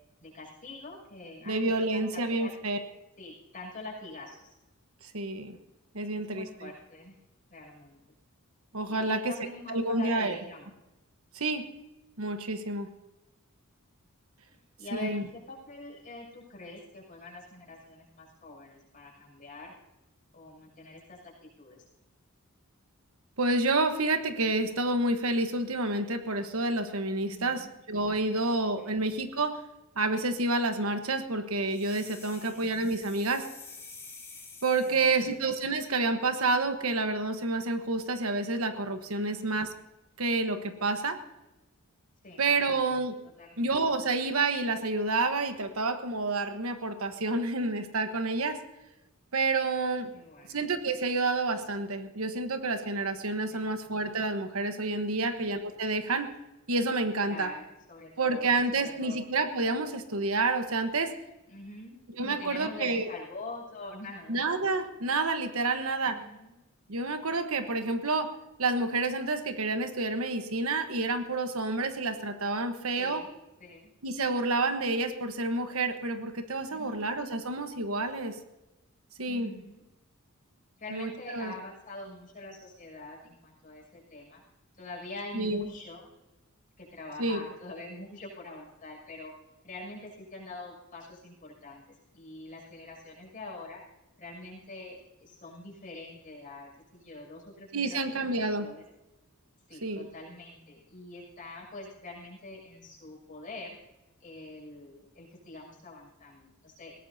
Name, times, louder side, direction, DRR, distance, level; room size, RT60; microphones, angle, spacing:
voice 1, 0.2-2.5 3.2-4.5 6.0-7.2 7.5-8.0 8.9-10.7 14.5-19.7 20.3-21.3 21.6-21.8 27.2-27.7 28.7-29.1 32.3-32.6 34.8-35.3 39.2-39.6 42.2-42.7 43.4-43.7 50.1-50.6 53.5-53.8 55.2-55.5 57.2-59.2 61.5-64.4 66.1-66.5 72.9-73.3 73.6-73.9 76.7-77.1 79.3-79.8 80.8-84.4 84.8-86.0 86.8-89.3 89.6-93.8 94.2-98.8 99.7-103.8 104.2-106.9, left 2 dB, 35° left, -2 dB, 6.5 m, -45 dB
voice 2, 1.5-2.8 5.0-5.6 5.9-6.7 8.7-9.3 9.7-10.4 11.3-11.6 12.2-12.9 14.9-15.2 23.4-29.6 30.0-33.5 34.6-39.7 40.2-41.2 42.4-43.1 43.6-48.6 49.3-50.1 50.5-56.3 56.7-57.5 58.2-61.1 62.1-63.1 64.3-66.2 66.9-68.3 68.6-73.2 74.0-78.4 79.2-79.5 80.9-81.5 85.3-85.6 87.2-87.4 97.7-98.7 99.8-100.1, right 3 dB, 70° right, 7 dB, 1.2 m, -29 dB
sound 1, 31.7-35.3, left 4 dB, 15° left, 3.0 m, -49 dB
21.0 x 17.5 x 2.8 m, 0.99 s
head